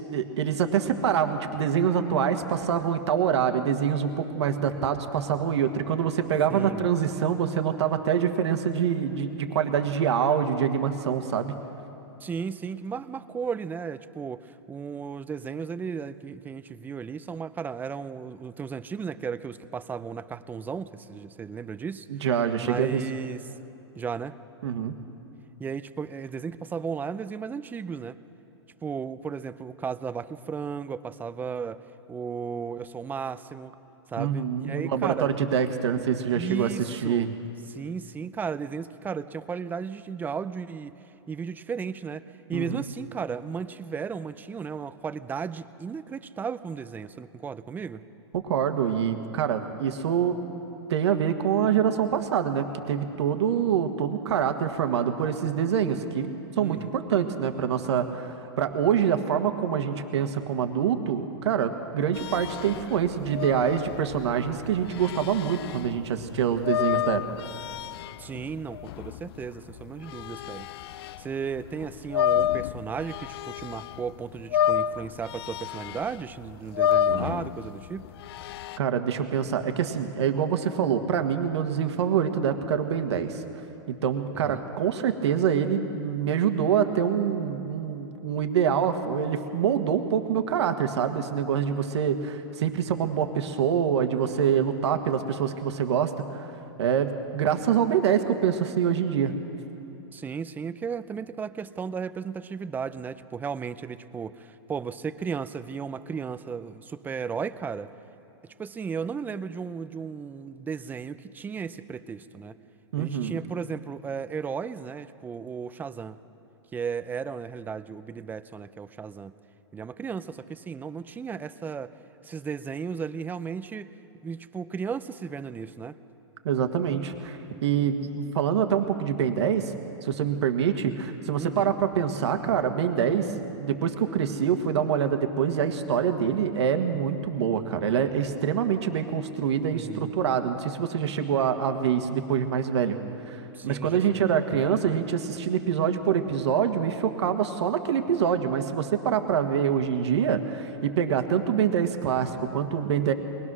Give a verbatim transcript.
eles até separavam, tipo, desenhos atuais passavam em tal horário, desenhos um pouco mais datados passavam em outro. E quando você pegava Sim. na transição, você notava até a diferença de, de, de qualidade de áudio, de animação, sabe? Sim, sim, que mar- marcou ali, né? Tipo, os desenhos ali que, que a gente viu ali são uma, cara, eram tem os antigos, né? Que eram os que passavam na Cartoonzão, não sei se você lembra disso. Já, já cheguei Mas... Já, né? Uhum. E aí, tipo, os desenhos que passavam lá eram desenhos mais antigos, né? Tipo, por exemplo, o caso da Vaca e o Frango, passava o Eu Sou o Máximo, sabe? Uhum. E aí, o Laboratório cara, de Dexter, não sei se você já chegou isso, a assistir. Sim, sim, cara, desenhos que, cara, tinham qualidade de, de áudio e e vídeo diferente, né? E uhum. mesmo assim, cara, mantiveram, mantinham, né, uma qualidade inacreditável para um desenho. Você não concorda comigo? Concordo. E, cara, isso tem a ver com a geração passada, né? Porque teve todo, todo o caráter formado por esses desenhos, que são muito importantes, né? Para nossa... Para hoje, a forma como a gente pensa como adulto, cara, grande parte tem influência de ideais, de personagens que a gente gostava muito quando a gente assistia os desenhos da época. Sim, não, com toda certeza, sem sombra de dúvidas, cara. Você tem, assim, algum personagem que tipo, te marcou a ponto de tipo, influenciar pra tua personalidade, estilo de um desenho animado, coisa do tipo? Cara, deixa eu pensar. É que assim, é igual você falou, pra mim, o meu desenho favorito da época era o Ben dez. Então, cara, com certeza ele me ajudou a ter um, um, um ideal, ele moldou um pouco o meu caráter, sabe? Esse negócio de você sempre ser uma boa pessoa, de você lutar pelas pessoas que você gosta. É graças ao Ben dez que eu penso assim hoje em dia. Sim, sim, porque também tem aquela questão da representatividade, né? Tipo, realmente ele, tipo, pô, você criança via uma criança super-herói, cara. É tipo assim, eu não me lembro de um, de um desenho que tinha esse pretexto, né? A gente uhum. tinha, por exemplo, é, heróis, né? Tipo, o Shazam, que é, era, na realidade, o Billy Batson, né? Que é o Shazam. Ele é uma criança, só que assim, não, não tinha essa, esses desenhos ali realmente, tipo, criança se vendo nisso, né? Exatamente. E falando até um pouco de Ben dez, se você me permite, se você parar pra pensar, cara, Ben dez, depois que eu cresci, eu fui dar uma olhada depois e a história dele é muito boa, cara. Ela é extremamente bem construída e estruturada. Não sei se você já chegou a, a ver isso depois de mais velho. Sim, mas quando a gente era criança, a gente assistia episódio por episódio e focava só naquele episódio. Mas se você parar pra ver hoje em dia e pegar tanto o Ben dez clássico quanto o Ben dez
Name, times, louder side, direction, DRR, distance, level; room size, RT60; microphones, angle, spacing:
voice 1, 0.1-11.5 22.1-23.0 24.6-24.9 34.2-37.3 42.5-42.8 48.3-50.4 50.9-56.3 56.6-67.2 78.8-83.4 83.9-96.5 96.8-99.3 112.9-113.4 126.4-129.7 130.0-133.3 133.5-143.0 143.3-143.4 143.6-153.1, right 8 dB, 75° right, 7 dB, 1.5 m, -25 dB
voice 2, 6.5-6.9 12.2-22.1 22.6-23.4 23.9-24.4 25.6-28.2 28.8-31.8 32.1-33.7 34.1-35.3 36.3-40.9 41.3-42.2 42.5-48.0 56.6-57.0 68.2-78.1 84.3-84.6 100.1-107.9 108.6-112.6 113.0-116.2 116.7-119.3 119.7-121.9 122.2-123.9 124.2-126.0 131.4-131.8 139.7-140.2 143.5-144.2, right 6 dB, 10° right, 13 dB, 0.5 m, -35 dB
sound 1, 62.1-71.2 71.6-74.1 74.4-78.8, left 10 dB, 60° left, 0.4 m, -30 dB
22.0 x 20.0 x 6.2 m, 3.0 s
hypercardioid pair, 135°, 15 cm